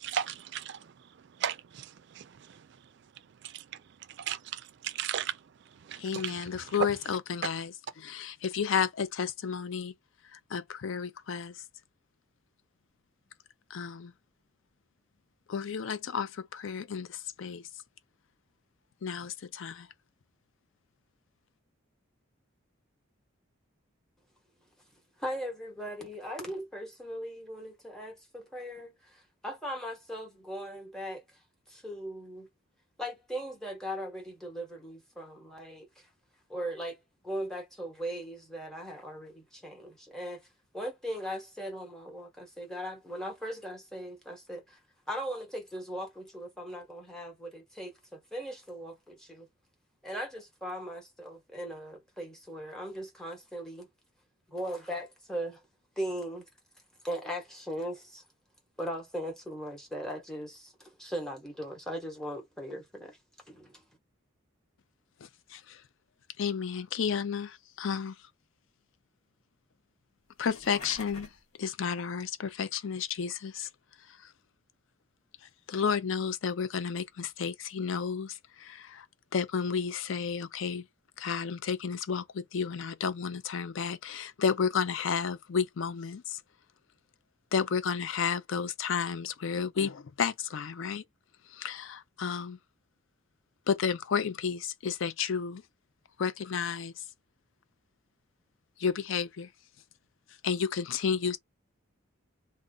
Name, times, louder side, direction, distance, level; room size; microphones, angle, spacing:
voice 1, 0.0-2.7 3.4-3.8 4.1-5.4 5.7-6.9, right 8 dB, 55° right, 0.3 m, -36 dB
voice 2, 6.0-9.9 10.3-11.6 13.7-14.1 15.5-17.6 19.0-19.9 65.5-65.8 66.4-68.1 70.4-71.3 71.6-73.7 75.7-79.1 79.3-80.8 81.2-86.4 87.5-91.0 91.5-92.6 93.7-95.6 96.2-96.9 98.8-99.5 100.4-101.4, left 6 dB, 65° left, 0.4 m, -32 dB
voice 3, 25.2-31.2 31.7-32.5 33.0-36.1 36.5-37.0 37.2-40.4 40.7-44.8 45.1-49.5 50.0-53.9 54.5-55.6 56.0-56.5 57.0-58.2 58.8-63.2 63.5-63.8, equal, 5° left, 0.9 m, -39 dB
sound 1, 70.3-71.5, left 3 dB, 80° left, 0.9 m, -45 dB
2.3 x 2.1 x 3.7 m
head